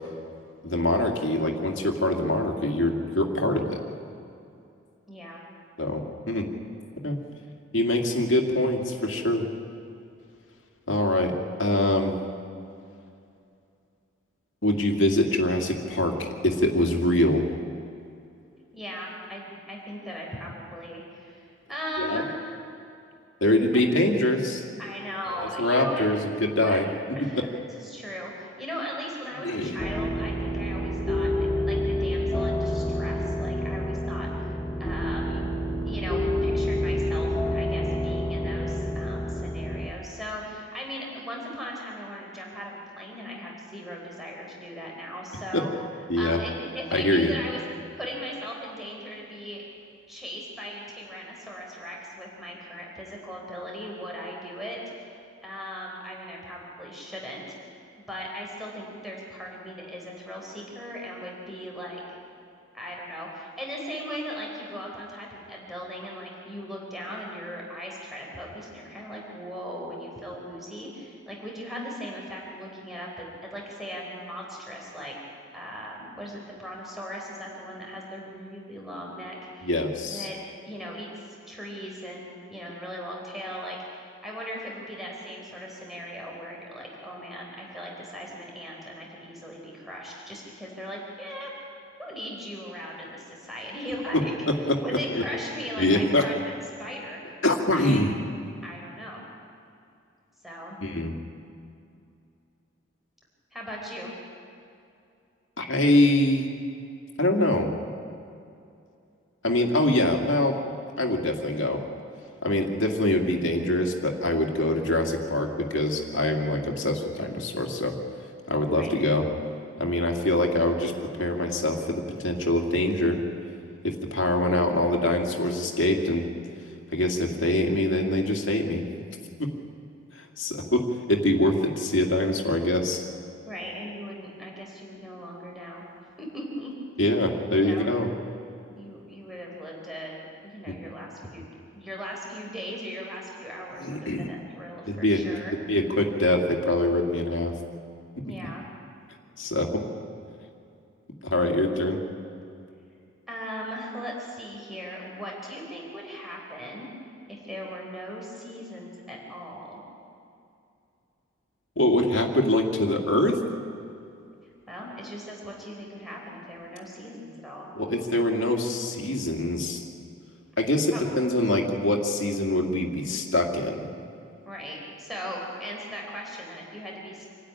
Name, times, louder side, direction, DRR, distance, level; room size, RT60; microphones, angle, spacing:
voice 1, 0.6-3.8 5.8-6.5 7.0-7.2 7.7-9.5 10.9-11.3 11.6-12.1 14.6-17.4 22.0-22.2 23.4-24.6 25.4-26.9 27.2-27.5 29.4-29.8 45.5-45.6 46.1-46.4 46.9-47.3 79.6-80.3 94.5-94.7 95.1-95.2 95.8-96.3 97.4-98.1 100.8-101.1 105.6-106.5 107.2-107.7 109.4-110.6 111.0-111.8 112.4-118.0 118.5-119.3 119.8-123.2 123.8-126.3 126.9-128.8 129.4-129.5 130.1-133.1 137.0-138.1 140.7-140.8 143.8-144.3 144.9-145.2 145.5-147.5 149.4-149.8 151.2-152.0 161.8-163.4 167.8-169.8 170.6-173.9, left 1 dB, 70° left, 3 dB, 2.4 m, -24 dB
voice 2, 5.1-5.4 18.7-22.6 23.7-23.8 24.8-26.1 26.6-26.8 27.2-35.5 35.8-45.7 46.2-47.6 48.0-49.7 50.1-57.4 58.1-62.0 62.7-75.1 75.5-79.7 80.0-80.4 80.6-91.5 92.0-94.3 94.8-96.5 96.8-97.4 97.7-98.0 98.6-99.2 100.4-100.8 103.5-104.2 118.8-118.9 133.5-135.9 136.2-136.7 137.6-137.9 138.7-140.1 140.4-141.5 141.7-145.5 148.2-148.6 149.4-149.5 153.3-156.9 157.3-159.8 164.7-167.7 170.9-171.0 174.5-177.3, equal, ahead, -3 dB, 4.0 m, -38 dB
sound 1, 29.8-39.9, left 1 dB, 20° left, 1.2 m, -28 dB
26.5 x 12.5 x 10.0 m, 2.5 s
head